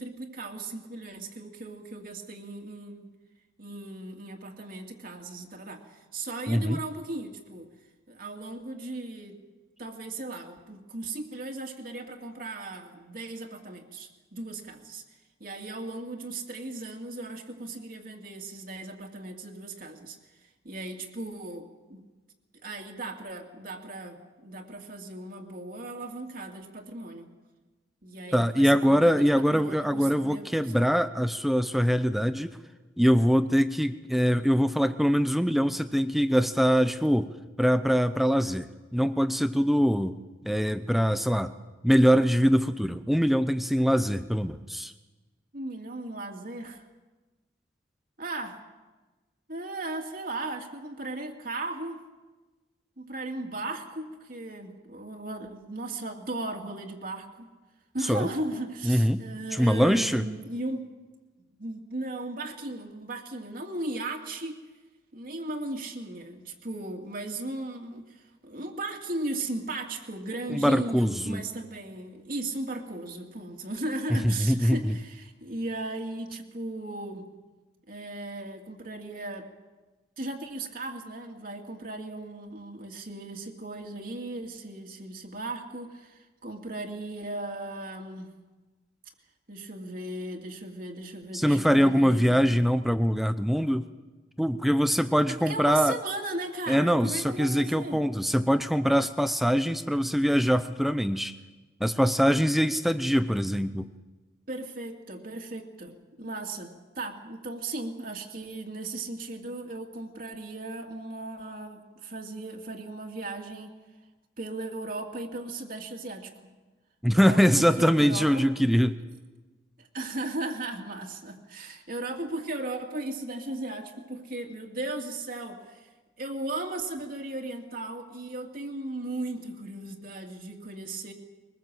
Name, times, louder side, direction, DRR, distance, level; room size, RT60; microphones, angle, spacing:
voice 1, 0.0-3.1 3.6-7.7 8.1-9.4 9.8-15.0 15.4-20.2 20.6-22.0 22.6-27.3 28.0-30.9 45.5-46.8 48.2-48.6 49.5-52.0 53.0-57.5 57.9-60.9 61.6-64.6 65.1-77.2 77.9-79.5 80.2-88.3 89.5-92.5 95.3-98.0 104.5-113.7 114.4-116.5 117.1-118.5 119.8-125.9 126.2-131.1, right 2 dB, 45° right, 2 dB, 2.5 m, -37 dB
voice 2, 6.5-6.8 28.3-32.6 33.0-37.3 37.6-40.2 40.4-41.5 41.8-44.9 58.1-58.3 58.8-59.2 59.5-60.3 70.5-71.4 74.2-75.0 91.3-93.9 94.4-96.0 96.7-101.3 101.8-103.9 117.0-119.0, equal, ahead, 10 dB, 0.6 m, -23 dB
23.0 x 20.0 x 7.7 m, 1.2 s
head